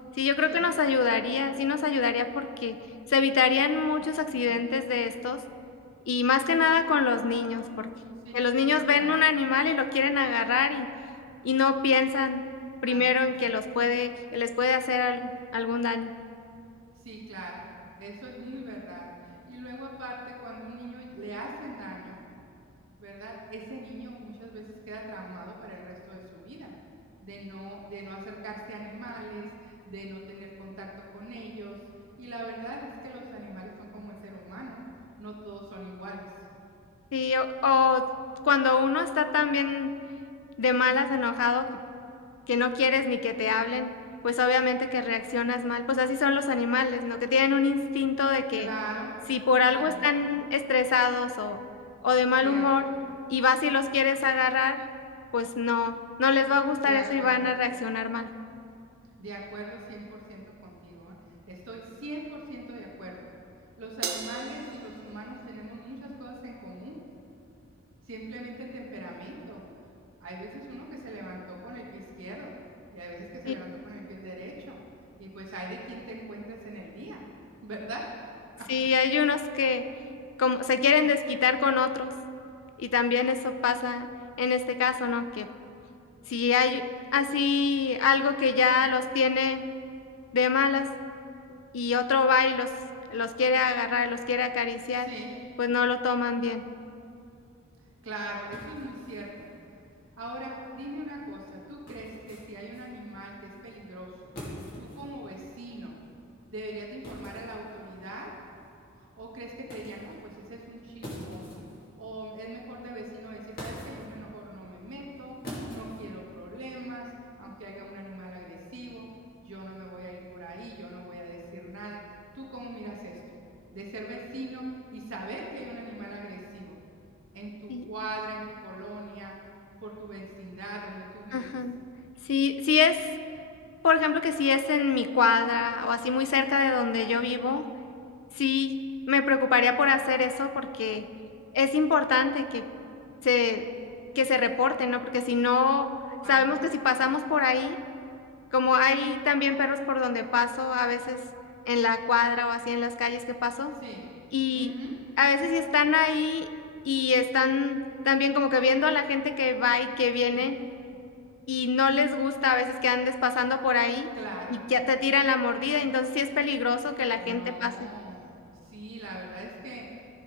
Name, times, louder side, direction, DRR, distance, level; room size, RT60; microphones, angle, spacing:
voice 1, 0.2-2.8 3.1-5.4 6.1-7.9 8.3-10.9 11.4-12.4 12.8-16.1 37.1-38.0 38.4-39.9 40.6-41.7 42.5-43.9 44.2-48.7 49.3-51.6 52.0-52.8 53.3-54.8 55.3-58.3 73.5-73.6 78.7-79.8 80.4-82.1 82.8-84.1 84.4-85.5 86.3-86.8 87.1-89.6 90.3-90.9 91.7-92.7 93.1-95.1 95.6-96.6 127.7-127.9 131.3-131.8 132.3-133.0 133.8-137.6 138.4-138.7 139.1-141.0 141.5-142.6 143.2-143.7 144.2-145.9 146.3-147.8 148.5-151.2 151.7-153.7 154.3-154.7 155.2-156.5 156.8-160.6 161.5-164.1 164.5-167.7, left 5 dB, 70° left, 11 dB, 0.4 m, -25 dB
voice 2, 12.8-13.2 13.4-13.6 17.0-17.6 18.0-22.2 23.0-26.7 27.2-30.9 31.1-31.8 32.2-34.8 35.2-36.2 48.6-49.1 49.7-50.0 52.4-52.7 56.8-57.5 59.2-61.1 61.5-63.3 63.8-67.0 68.0-69.6 70.2-72.5 72.9-74.8 75.2-77.2 77.6-78.0 78.6-78.7 95.0-95.3 98.0-99.5 100.2-104.2 104.8-105.9 106.5-108.3 109.0-111.6 112.0-115.3 115.7-119.1 119.4-122.0 122.3-123.2 123.7-124.6 124.9-126.7 127.3-129.3 129.8-131.5 146.2-146.6 153.7-154.0 154.5-154.9 160.3-160.5 164.1-164.6 167.2-168.4 168.6-169.9, right 1 dB, 75° right, -2 dB, 1.3 m, -41 dB
Crash cymbal, 64.0-66.6, right 6 dB, 50° right, 0.7 m, -39 dB
sound 1, 97.2-116.8, left 1 dB, 45° left, 2.3 m, -47 dB
14.5 x 5.8 x 3.8 m, 2.5 s
head